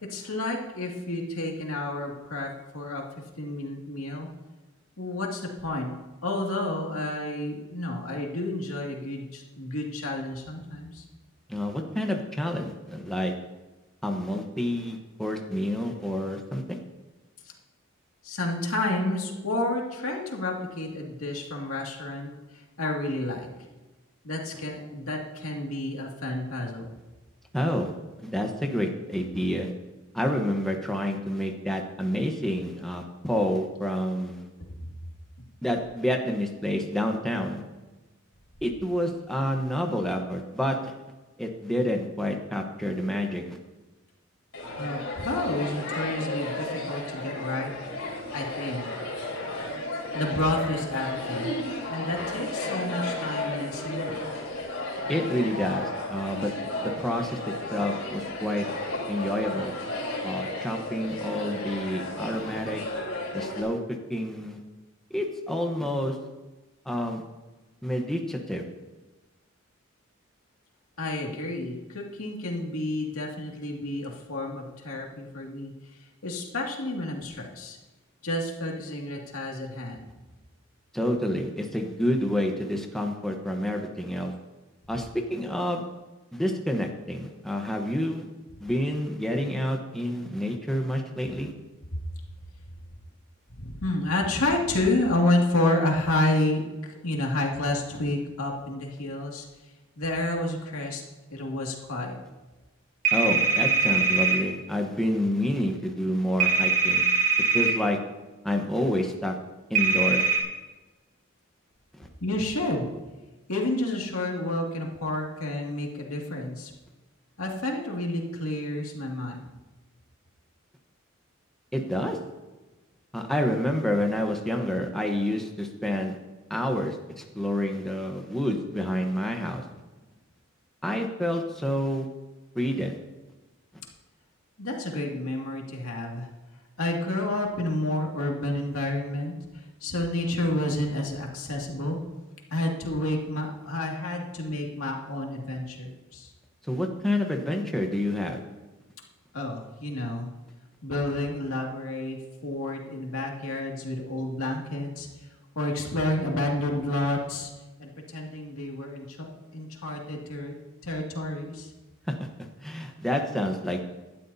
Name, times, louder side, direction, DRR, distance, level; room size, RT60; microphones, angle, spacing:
voice 1, 0.0-3.1 3.4-4.3 5.0-5.9 6.2-11.0 17.4-17.5 18.2-23.5 24.2-26.9 44.8-47.7 48.3-48.9 50.1-51.5 51.9-54.2 71.0-75.7 76.2-77.8 78.2-80.1 93.6-96.6 97.0-99.5 100.0-101.0 101.3-102.2 112.2-112.9 113.5-116.7 117.4-119.6 134.6-136.3 136.8-142.0 142.5-146.3 149.3-150.3 150.8-155.1 155.6-157.5 157.8-160.5 160.8-161.7, left 1 dB, 90° left, 0 dB, 2.3 m, -30 dB
voice 2, 11.5-13.3 14.0-16.8 27.5-27.9 28.2-29.7 30.1-34.5 35.6-37.6 38.6-40.9 41.4-43.6 55.0-56.5 56.8-58.6 59.1-59.7 60.2-62.8 63.3-63.8 64.1-64.6 65.1-66.2 66.8-67.2 67.8-68.7 80.9-84.3 84.9-85.8 86.3-88.3 88.6-91.5 103.1-107.0 107.5-108.0 108.4-109.4 109.7-110.2 121.7-122.2 123.1-126.2 126.5-129.6 130.8-132.1 132.5-133.0 146.6-148.4 162.1-162.2 162.6-163.8, equal, ahead, 1 dB, 1.0 m, -28 dB
sound 1, 44.5-63.6, left 2 dB, 60° left, 3.9 m, -33 dB
sound 2, 103.1-104.4 106.4-107.7 109.8-110.4, right 5 dB, 35° right, 1.8 m, -22 dB
18.0 x 12.0 x 2.8 m, 1.1 s
head